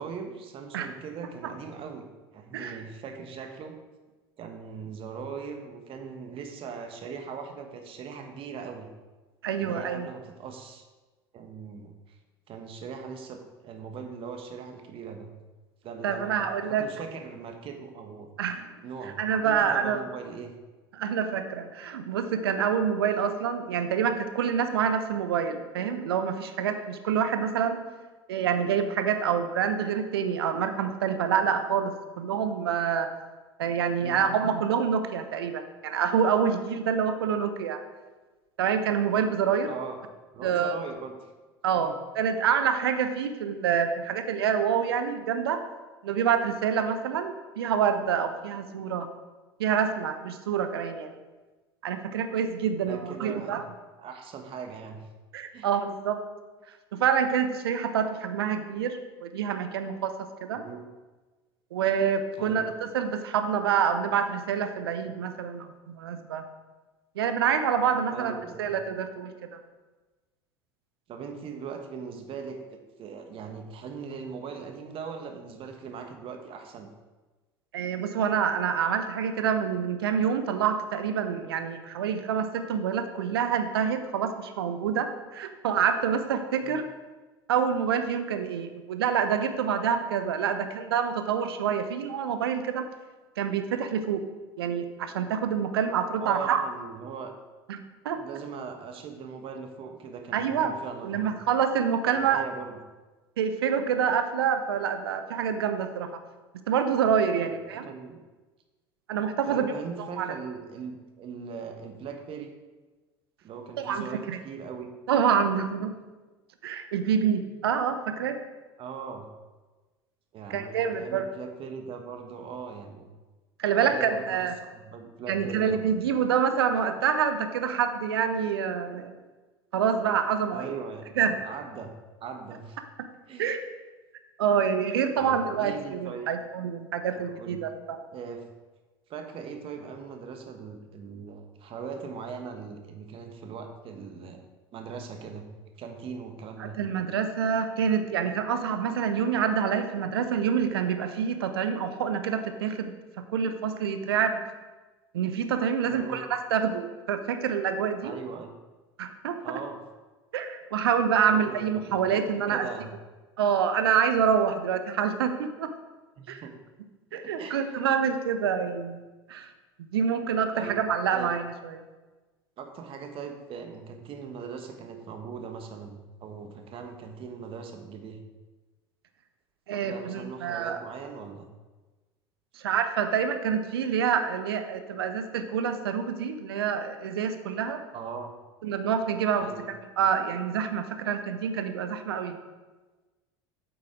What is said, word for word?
زراير سامسونج كده كان قديم قوي، يعني فاكر شكله. كان زراير وكان لسه شريحة واحدة، وكانت الشريحة كبيرة قوي، اللي ايوه، هي قبل ايوه. ما تتقص. كان كان الشريحة لسه الموبايل اللي هو الشريحة الكبيرة ده. ده اللي طب انا انا فاكره، هقول بس مش لك. فاكر ماركته او نوعه. انا انت بقى طيب اول انا موبايل ايه؟ انا فاكره. بص، كان اول موبايل اصلا، يعني تقريبا كانت كل الناس معاها نفس الموبايل، فاهم؟ لو ما فيش حاجات، مش كل واحد مثلا يعني جايب حاجات او براند غير التاني او ماركه مختلفه، لا لا خالص، كلهم آه، يعني آه، هم كلهم نوكيا تقريبا، يعني هو اول جيل ده اللي هو كله نوكيا. تمام، كان الموبايل بزراير. اه، اللي هو اه. زراير برضه. آه، مم. كانت اعلى حاجه فيه في ال- في الحاجات اللي هي واو يعني الجامده، انه بيبعت رساله مثلا فيها ورده او فيها صوره، فيها رسمه مش صوره كمان يعني. انا فاكراه كويس جدا ده الموبايل كده ده. احسن حاجة يعني. اه بالظبط. وفعلا كانت الشريحه بتاعته حجمها كبير وليها مكان مخصص كده. مم. وكنا ايوه. نتصل باصحابنا بقى او نبعت رساله في العيد مثلا او في مناسبه، يعني بنعيد على بعض مثلا ايوه. برساله، تقدر تقول كده. طب انت دلوقتي بالنسبة لك بت يعني بتحن للموبايل القديم ده، ولا بالنسبة لك اللي معاكي دلوقتي احسن؟ آه، بص، هو انا انا عملت حاجه كده من من كام يوم، طلعت تقريبا يعني حوالي خمس ست موبايلات كلها انتهت خلاص مش موجوده. وقعدت بس افتكر اول موبايل فيهم كان ايه، لا لا ده جبته بعدها بكذا، لا ده كان ده متطور شويه في نوع موبايل كده، كان بيتفتح لفوق يعني عشان تاخد المكالمه او ترد على اه، حد. كان اللي هو لازم اشد الموبايل لفوق كده، كان قديم ايوه، فعلا ولما اه. تخلص كان المكالمه معايا برضه. تقفله كده قفله، فلا ده في حاجات جامده الصراحه. بس برضه زراير يعني، ده فاهم؟ كان. انا محتفظه طيب بيهم انت كلهم فاكرة على فكره. ال... ال... ال... البلاك بيري، اللي هو كان فيه طبعا زراير فاكراه. كتير قوي؟ طبعا. البي بي، اه اه فاكراه. اه، كان يعني جامد ايام برضه. البلاك بيري ده برضه اه يعني. خلي بالك اول كان، واحد مسك موبايل بلاك يعني كان بيري اللي ده. بيجيبه ده مثلا وقتها ده كده حد يعني آه، خلاص بقى عظمه يعني. ايوه يعني حاجه. عدى عدى. اه يعني غير طبعا طيب قولي دلوقتي لي طيب. والايفون والحاجات قول- الجديده اللي طالعه. آه، فاكرة ايه طيب ايام المدرسة، ال- ال- الحلويات المعينة اللي كانت في الوقت المدرسة كده، الكانتين والكلام ده؟ وقت المدرسه كانت يعني كان اصعب مثلا يوم يعدي عليا في المدرسه اليوم اللي كان بيبقى فيه تطعيم او حقنه كده بتتاخد، فكل الفصل يترعب ان في تطعيم لازم كل امم. الناس تاخده. فاكر الاجواء دي. ايوه ايوه. اه. واحاول بقى اعمل اي فاكر محاولات ان انا اسيب. كده. اه انا عايزه اروح دلوقتي حالا. كنت بعمل كده يعني. دي ممكن اكتر حاجه طيب معلقه آه، معايا شويه. اكتر حاجة طيب من كانتين المدرسة كانت موجودة مثلا، او فاكراها من كانتين المدرسة بتجيبيها؟ آه، فاكرة مثلا نوع كنا حلويات معين ولا؟ مش عارفه، تقريبا كانت فيه اللي هي اللي هي تبقى ازازه الكولا الصاروخ دي اللي هي ازاز كلها. اه. كنا بنقف نجيبها بس ايوه. كان بيبقى يعني زحمه، فاكره الكانتين كان يبقى زحمه قوي.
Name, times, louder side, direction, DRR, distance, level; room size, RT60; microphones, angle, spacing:
voice 1, 0.0-2.1 2.3-3.7 4.4-8.9 9.6-10.8 11.3-12.2 12.5-15.3 15.8-18.3 18.8-20.5 34.0-34.3 39.7-40.0 40.3-41.3 41.7-41.9 52.9-53.6 54.0-55.0 55.5-55.7 60.5-60.9 62.4-62.6 68.1-68.7 71.1-76.9 86.6-86.8 96.2-97.3 98.1-101.3 102.1-102.8 107.3-107.6 107.8-108.2 109.5-112.5 113.4-114.9 118.8-119.3 120.3-123.1 123.7-125.8 130.5-131.9 132.2-132.8 133.3-133.5 135.2-136.3 137.1-137.7 138.1-138.5 139.1-144.4 144.7-145.5 145.8-146.8 155.9-156.2 158.0-158.5 159.4-159.8 161.3-162.2 162.5-162.9 166.2-166.5 167.1-167.8 170.5-170.8 171.1-171.3 172.6-178.2 179.7-181.5 187.9-188.3 189.4-189.6, right 6 dB, 45° right, 5 dB, 1.3 m, -40 dB
voice 2, 9.4-10.1 16.0-16.8 18.4-18.7 19.2-20.0 20.9-27.8 28.3-33.1 33.6-37.8 38.6-39.7 40.4-40.8 41.6-45.6 46.0-49.1 49.6-51.2 51.8-53.6 55.3-56.2 56.9-60.1 60.4-60.6 61.7-66.4 67.2-69.3 77.7-86.8 87.5-92.9 93.4-94.2 94.6-96.6 97.7-98.2 100.3-100.7 101.0-102.4 103.4-106.1 106.7-107.9 109.1-110.3 113.8-114.4 115.1-115.9 116.6-118.4 120.5-121.3 123.6-124.5 125.3-129.1 129.7-130.7 131.2-131.4 133.4-133.6 134.4-138.0 146.6-154.4 155.1-158.1 159.0-159.4 160.3-162.7 163.4-165.7 166.3-166.4 167.1-169.0 169.3-169.5 169.8-171.4 171.7-171.8 179.7-180.8 182.6-187.8 188.6-192.4, right 7 dB, 75° right, 8 dB, 0.8 m, -27 dB
8.1 x 8.0 x 3.7 m, 1.2 s
figure-of-eight pair, 70°, 13 cm